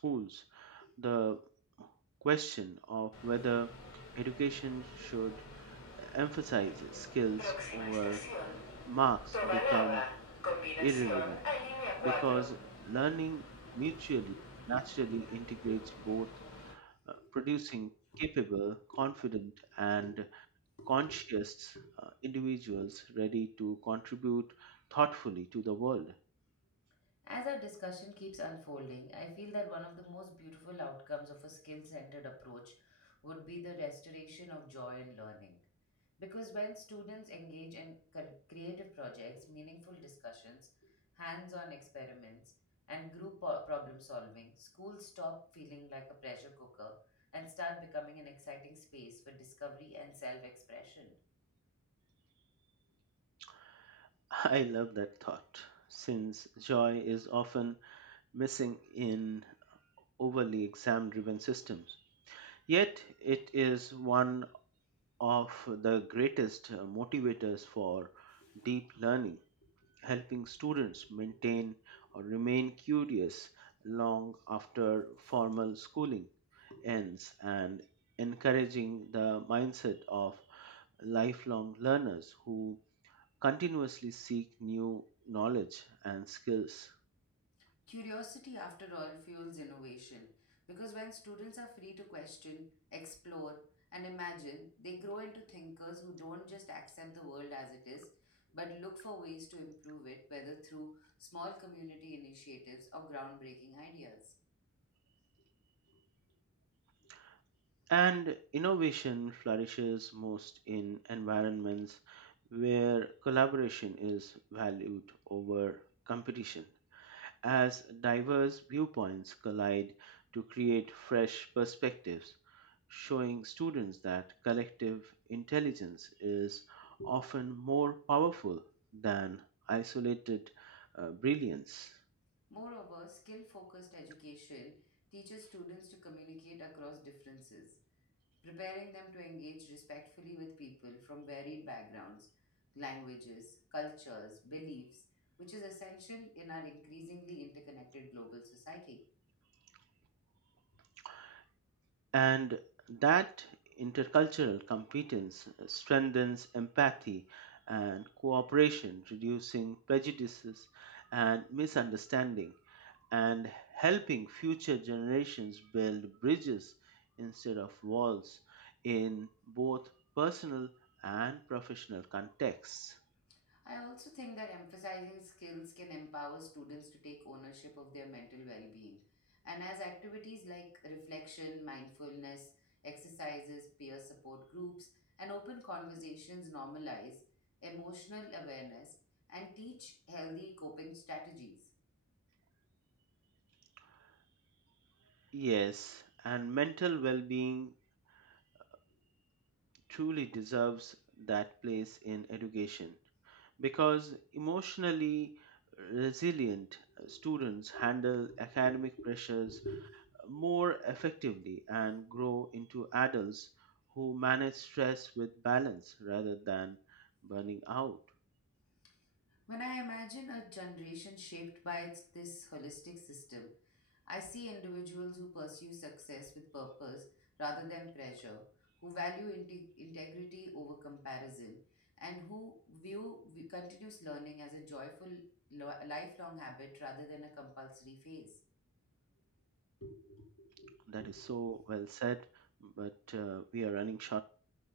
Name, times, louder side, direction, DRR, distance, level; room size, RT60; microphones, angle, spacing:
voice 1, 0.0-1.4 1.8-1.9 2.2-3.7 3.9-8.6 8.9-10.0 10.8-11.4 11.7-13.4 13.7-14.3 14.7-16.3 16.5-17.9 18.2-20.2 20.9-21.8 22.2-26.1 53.5-59.5 60.2-62.0 62.3-64.5 65.2-69.4 70.0-76.3 76.6-77.8 78.2-82.8 83.4-86.9 107.1-107.3 107.9-115.0 115.3-115.8 116.1-116.7 116.9-128.6 128.9-132.0 151.0-151.4 152.1-152.6 152.9-169.8 170.2-170.7 171.0-173.0 195.3-197.7 198.2-198.3 199.9-202.9 203.3-209.6 210.2-213.5 214.0-218.0 240.9-242.2 242.6-244.2, right 7 dB, 80° right, 9 dB, 0.4 m, -35 dB
Subway metro underground, 3.1-16.7, left 2 dB, 65° left, 2.7 m, -41 dB
voice 2, 27.2-35.6 36.2-40.7 41.2-42.4 42.9-46.9 47.3-51.1 68.4-68.7 71.3-71.4 76.7-76.9 87.9-90.3 90.7-98.0 98.5-104.2 127.0-127.1 132.5-134.8 135.1-137.7 138.4-142.3 142.7-145.0 145.4-149.0 173.6-179.0 179.4-182.5 182.8-184.9 185.2-187.2 187.6-188.9 189.3-191.6 206.5-206.6 207.0-207.2 207.7-207.9 208.3-209.1 209.5-210.4 219.5-223.6 224.1-227.1 227.4-228.5 228.8-231.6 232.0-238.3 239.8-240.7 241.0-241.2 241.5-241.6, left 1 dB, 85° left, 1 dB, 2.5 m, -46 dB
9.6 x 6.0 x 4.0 m, 0.42 s
head